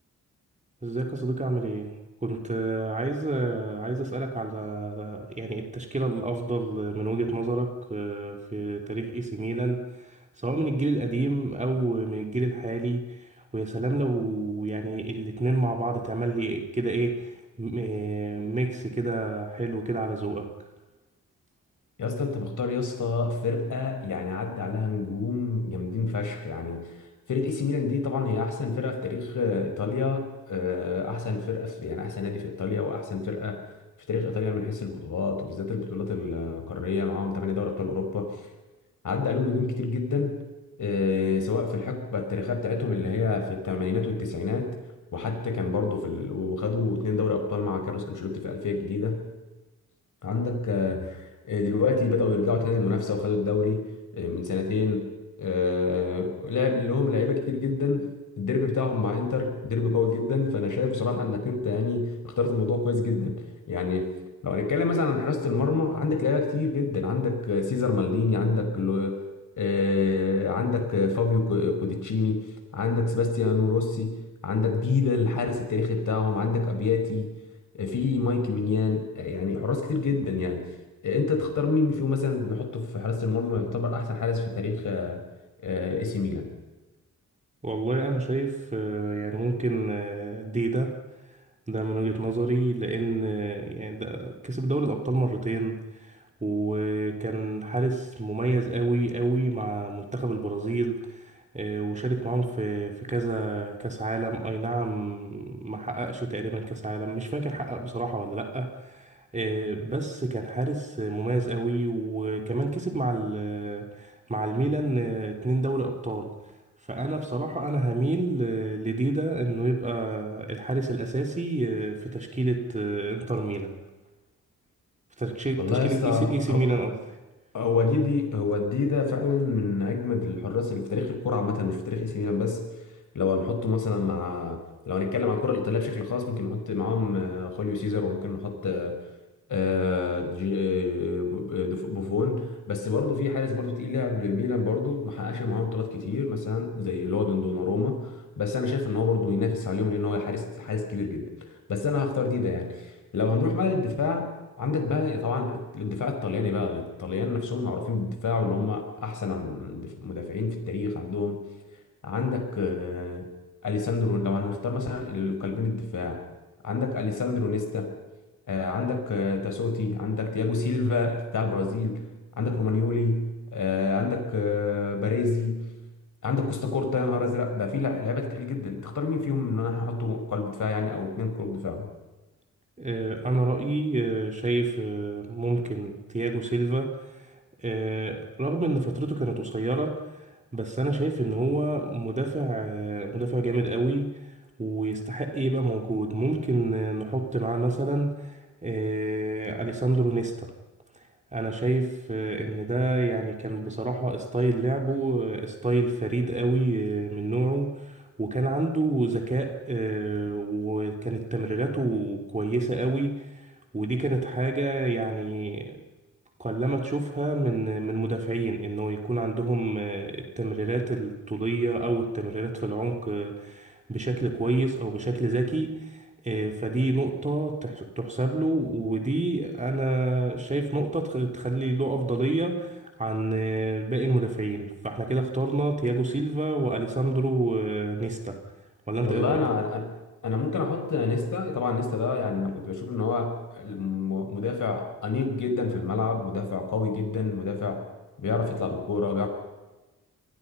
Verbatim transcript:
ازيك يا صديقي؟ عامل ايه؟ كنت آه، عايز آه، عايز اسالك على يعني التشكيله الافضل من وجهه نظرك آه، في تاريخ اي سي ميلان، سواء من الجيل القديم او من الجيل الحالي. ويا سلام لو يعني الاتنين مع بعض تعمل لي كده ايه، م- آه، ميكس كده حلو كده على ذوقك. يا اسطى انت مختار يا اسطى فرقه يعني عدى عليها نجوم جامدين فشخ يعني. فرقه اي سي ميلان دي طبعا هي احسن فرقه في تاريخ آه، ايطاليا. آه، احسن فرقه في يعني احسن نادي في ايطاليا واحسن فرقه في تاريخ ايطاليا من حيث البطولات وبالذات البطولات القاريه، معاهم ثمانية دوري ابطال اوروبا. عدى عليهم نجوم كتير جدا، آه، سواء في الحقبه التاريخيه بتاعتهم اللي هي في الثمانينات والتسعينات، وحتى كان برضه في ال... وخدوا اتنين دوري ابطال مع كارلوس انشيلوتي في الألفية الجديده. عندك آه، آه، دلوقتي بدأوا يرجعوا تاني للمنافسة وخدوا الدوري آه، من سنتين. آه، لعب لهم لعيبة كتير جدا. الديربي بتاعهم مع انتر ديربي قوي جدا، فانا شايف بصراحة انك انت يعني اخترت الموضوع كويس جدا. يعني لو هنتكلم مثلا عن حراسة المرمى، عندك لعيبة كتير جدا. عندك آه، سيزر مالديني، عندك لو- آه، عندك آه، فابيو كو- كوديتشيني، عندك سباستيانو روسي، عندك ديدا الحارس التاريخي بتاعهم، عندك ابياتي، في مايك مينيان، يعني حراس كتير جدا يعني. انت تختار مين فيهم مثلا نحطه في حراسة المرمى يعتبر احسن حارس في تاريخ اي سي ميلان؟ والله انا شايف آه، يعني ممكن آه، ديدا، ده من وجهه نظري، لان آه، يعني ده كسب دوري الابطال مرتين، وكان حارس مميز قوي قوي مع منتخب البرازيل. آه، وشارك معاهم في في كذا كاس عالم، اي نعم ما حققش تقريبا كاس عالم، مش فاكر حقق بصراحة ولا لا. آه، بس كان حارس مميز قوي، وكمان كسب مع ال- مع الميلان آه، اتنين دوري ابطال. فانا بصراحة انا هميل آه، لديدا انه يبقى الحارس الاساسي آه، في تشكيلة آه، انتر ميلان، في تشكيلة والله يا تشكيلة اي سي اي اسطى، سي ميلان قصدي. هو ديدي هو ديدا فعلا من اجمد الحراس اللي في تاريخ الكوره عامه، مش في تاريخ اي سي ميلان بس. لو هنحطه مثلا مع لو هنتكلم عن الكره الايطاليه بشكل خاص، ممكن نحط معاهم آه، خوليو سيزر، وممكن نحط آه، جي- آه، بوفون. بس برضه في حارس برضه تقيل لعب للميلان برضه ما حققش معاهم بطولات كتير، مثلا زي اللي هو دوناروما. بس انا شايف ان هو برضه ينافس عليهم لان هو حارس حارس كبير جدا. بس انا هختار دي ده يعني. لو هنروح بقى للدفاع، عندك بقى طبعا الدفاع الطلياني. بقى الطليان نفسهم معروفين بالدفاع وان هم احسن مدافعين في التاريخ عندهم. عندك آه، اليساندرو. لو هنختار مثلا قلبين الدفاع، عندك اليساندرو نيستا، آه، عندك آه، تاسوتي، عندك تياجو سيلفا بتاع البرازيل، عندك رومانيولي، آه، عندك آه، باريزي، عندك كوستا كورتا. يا نهار ازرق، ده في لعيبه كتير جدا. تختار مين فيهم ان انا هحطه قلب دفاع يعني، او اتنين قلوب دفاع؟ آه، أنا رأيي آه، شايف آه، ممكن تياجو سيلفا. آه، رغم إن فترته كانت قصيرة، بس أنا شايف إن هو مدافع آه، مدافع جامد قوي، ويستحق يبقى موجود. ممكن آه، نحط معاه مثلا آه، أليساندرو نيستا. أنا شايف آه، إن ده يعني كان بصراحة ستايل لعبه آه، ستايل فريد قوي آه، من نوعه، وكان عنده ذكاء آه، وكانت تمريراته كويسة قوي. ودي كانت حاجة يعني قلما تشوفها من من مدافعين، انه يكون عندهم آه، التمريرات الطولية او التمريرات في العمق آه، بشكل كويس او بشكل ذكي. آه، فدي نقطة تح- تحسب له، ودي انا شايف نقطة تخ- تخلي له افضلية عن آه، باقي المدافعين. فاحنا كده اخترنا تياجو سيلفا واليساندرو آه، نيستا، ولا انت ايه والله رأيك؟ انا انا أنا ممكن احط نيستا. طبعا نيستا ده يعني انا كنت بشوف ان هو الم- مدافع انيق جدا في الملعب، مدافع قوي جدا، مدافع بيعرف يطلع بالكوره،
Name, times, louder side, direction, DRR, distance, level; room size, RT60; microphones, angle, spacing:
voice 1, 0.8-1.9 2.2-20.5 87.6-91.0 91.7-116.3 116.9-123.8 125.2-127.2 182.8-190.2 190.5-194.3 194.6-200.5 201.3-213.5 213.7-215.8 216.4-238.4 238.9-239.5, right 2 dB, 20° right, 3 dB, 3.9 m, -28 dB
voice 2, 22.0-26.9 27.3-33.6 34.1-38.3 39.0-40.4 40.8-44.8 45.1-49.2 50.2-55.1 55.4-64.1 64.4-69.2 69.5-77.3 77.7-80.7 81.0-85.2 85.6-86.5 125.6-126.6 127.5-132.7 133.1-139.0 139.5-148.1 148.4-154.3 154.6-161.4 162.0-163.3 163.6-166.2 166.6-167.9 168.5-172.0 172.4-175.7 176.2-181.9 239.0-239.9 240.2-247.8 248.2-249.3, left 4 dB, 70° left, 5 dB, 5.6 m, -27 dB
27.5 x 21.5 x 5.7 m, 1.1 s
wide cardioid pair, 105°, 32 cm